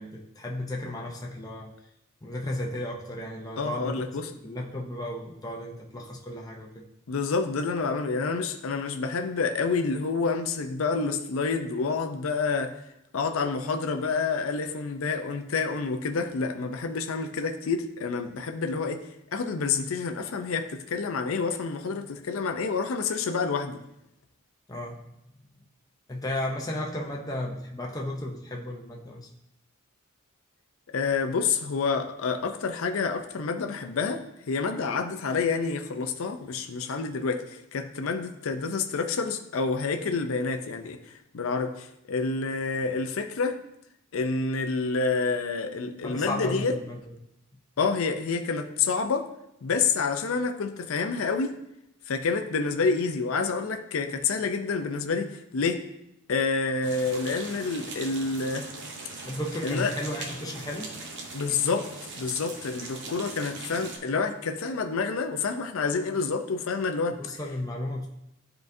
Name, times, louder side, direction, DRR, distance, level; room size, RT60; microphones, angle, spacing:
voice 1, 0.0-1.7 2.2-4.1 4.4-6.8 24.7-25.0 26.1-29.3 46.0-47.1 59.3-60.9 67.1-68.1, left 1 dB, 15° left, -1 dB, 0.5 m, -34 dB
voice 2, 3.6-4.3 7.1-12.7 13.1-19.0 19.3-23.8 30.9-43.6 44.1-46.7 47.8-49.3 49.6-51.6 52.1-55.8 56.3-58.7 59.6-59.9 61.3-61.9 62.2-67.2, left 4 dB, 65° left, 6 dB, 0.5 m, -28 dB
sound 1, 56.8-64.0, right 3 dB, 55° right, 0.8 m, -40 dB
10.5 x 3.9 x 2.6 m, 0.83 s
head